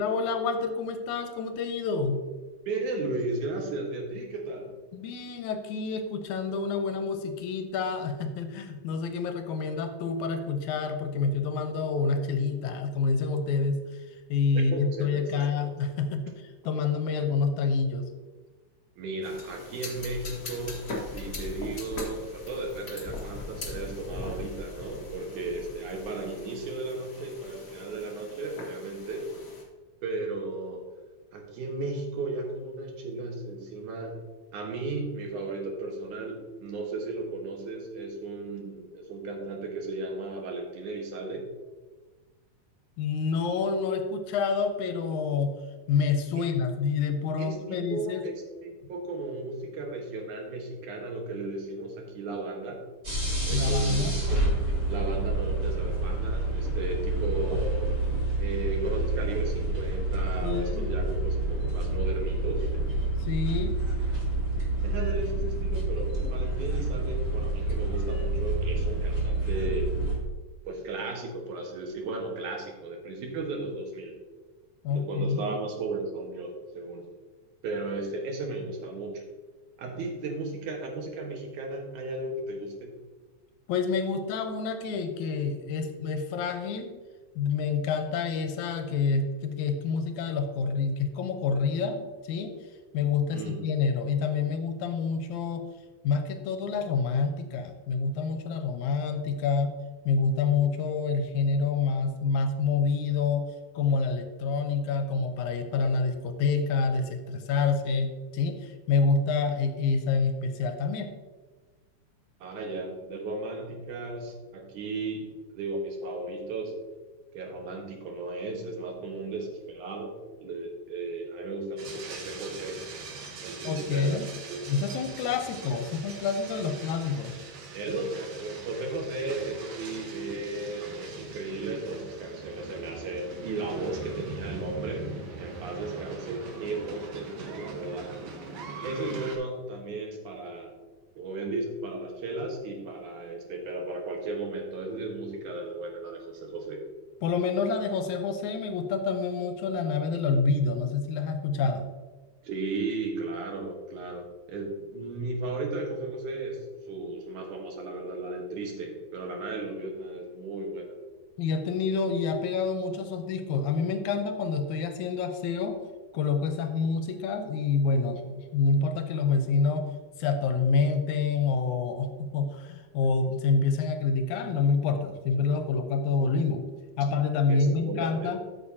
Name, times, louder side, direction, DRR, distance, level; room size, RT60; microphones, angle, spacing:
voice 1, 0.0-2.2 4.9-18.1 43.0-45.6 45.9-48.2 53.5-54.1 60.4-60.9 63.2-63.8 74.8-75.5 83.7-86.9 87.4-92.5 92.9-95.6 96.0-99.8 100.0-103.5 103.8-111.1 123.7-124.3 124.7-127.4 147.2-151.9 161.4-165.8 166.1-169.9 170.2-176.6 177.0-178.4, left 5 dB, 80° left, 7 dB, 2.2 m, -27 dB
voice 2, 2.7-4.7 14.5-15.7 19.0-29.3 30.0-30.8 31.3-34.1 34.5-41.5 46.3-46.5 47.4-52.8 53.5-54.5 54.8-57.9 58.4-62.7 64.8-69.9 70.6-74.1 74.9-77.1 77.6-79.2 79.8-83.0 93.3-93.6 112.4-116.7 117.3-122.8 123.4-124.7 127.7-135.1 135.4-138.2 138.8-140.7 141.2-146.8 152.4-156.6 156.9-161.0 177.5-178.3, right 2 dB, 85° right, 1 dB, 2.9 m, -35 dB
sound 1, 19.2-29.6, left 2 dB, 35° left, 1.7 m, -40 dB
sound 2, 53.0-70.2, right 2 dB, 30° right, 1.5 m, -28 dB
roller coaster, 121.8-139.4, right 4 dB, 65° right, 2.2 m, -41 dB
13.5 x 6.9 x 2.8 m, 1.3 s
omnidirectional pair, 3.4 m